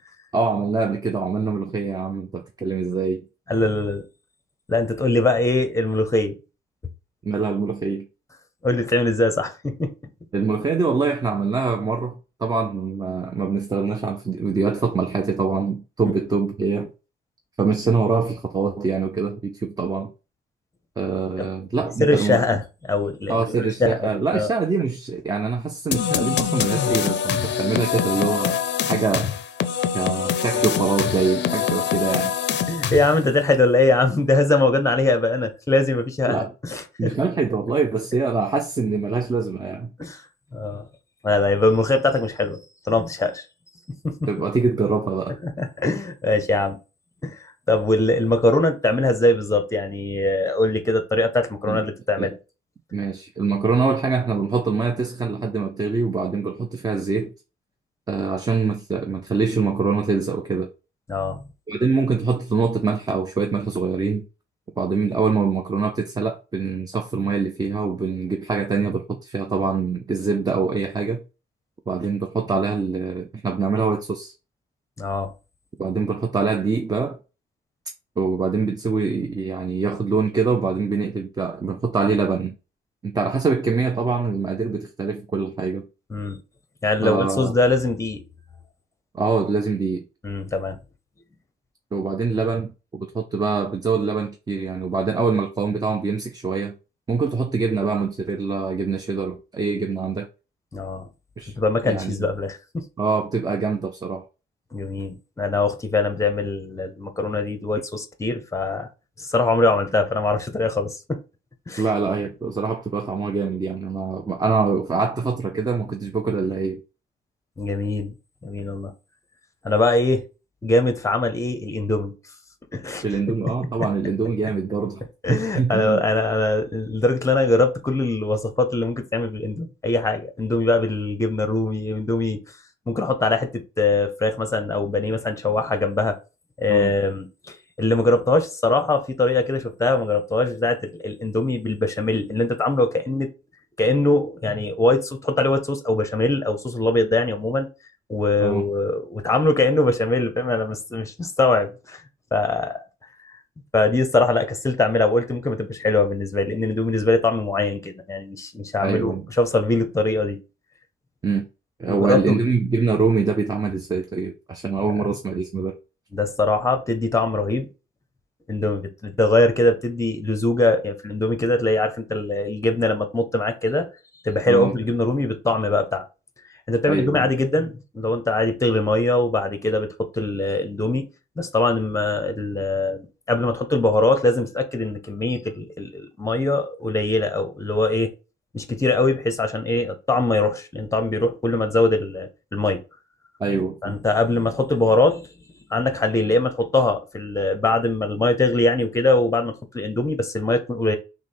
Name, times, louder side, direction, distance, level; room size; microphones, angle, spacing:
voice 1, 0.3-3.2 7.2-8.1 10.3-16.9 17.6-20.1 21.0-22.4 23.3-28.6 28.9-29.3 29.9-32.3 36.3-36.5 37.0-39.9 44.3-45.4 51.7-51.8 52.2-52.3 52.9-57.3 58.1-60.7 61.7-64.2 64.8-71.2 71.9-74.3 75.8-77.2 78.2-82.6 83.0-85.9 87.0-87.5 89.1-90.1 91.9-96.8 97.1-100.3 101.4-101.5 101.8-102.3 103.0-104.3 111.8-116.8 123.0-126.0 136.7-136.9 148.4-148.6 158.8-159.3 161.2-161.5 161.8-165.7 174.5-174.7 176.9-177.3 193.4-194.0, right 4 dB, 20° right, 0.4 m, -24 dB
voice 2, 3.5-4.0 4.7-6.4 8.6-9.9 21.1-21.5 22.0-24.5 32.7-37.1 40.0-40.2 40.5-40.9 41.2-42.6 42.8-43.4 44.0-44.3 45.4-46.8 47.2-52.3 61.1-61.4 75.0-75.3 86.1-86.4 86.8-88.2 90.2-90.8 100.7-101.1 101.6-102.8 104.7-108.9 109.2-111.2 111.7-111.8 117.6-118.1 118.4-118.9 119.6-120.2 120.6-122.1 122.7-123.0 123.4-123.5 125.2-132.4 132.9-136.2 136.6-143.3 143.8-147.7 148.1-152.0 152.3-152.8 153.7-160.4 161.9-162.5 166.1-167.7 168.5-173.9 174.2-176.1 176.7-181.1 181.4-188.1 188.5-192.8 193.8-195.3 195.7-201.0, left 2 dB, 15° left, 0.6 m, -22 dB
sound 1, 25.9-33.3, left 8 dB, 65° left, 0.4 m, -24 dB
6.1 x 2.0 x 4.2 m
wide cardioid pair, 180°, 20 cm